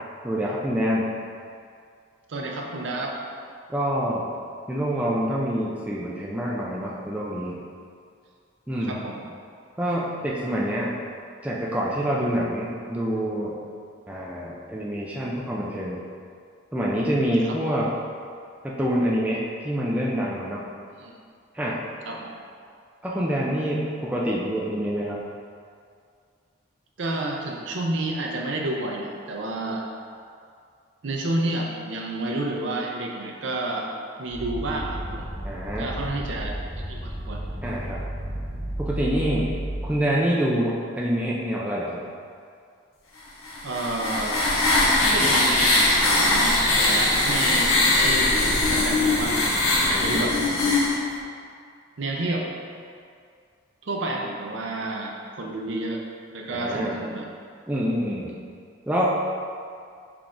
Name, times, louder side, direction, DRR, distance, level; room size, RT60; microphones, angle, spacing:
voice 1, 0.2-1.1 3.7-4.3 4.7-7.6 8.7-9.0 9.8-10.9 11.4-13.6 14.1-16.0 16.7-17.9 18.6-20.6 21.5-21.8 23.0-25.2 35.4-35.9 37.6-38.0 38.8-39.5 39.8-42.0 49.9-50.3 56.5-57.0 57.7-58.3 58.9-59.2, equal, 5° right, -5 dB, 0.3 m, -26 dB
voice 2, 2.3-3.2 8.8-9.2 17.4-17.8 21.0-21.1 22.1-22.3 27.0-29.9 31.0-33.9 34.2-35.3 35.8-37.4 43.6-44.4 45.0-45.7 46.0-48.3 48.7-49.5 49.9-50.4 52.0-52.5 53.8-56.0 56.3-57.3, right 2 dB, 60° right, 0 dB, 0.5 m, -30 dB
sound 1, 34.3-40.0, right 1 dB, 25° right, 1.0 m, -33 dB
sound 2, 43.5-51.0, left 2 dB, 85° left, 0.7 m, -21 dB
5.8 x 3.5 x 2.5 m, 2.3 s
head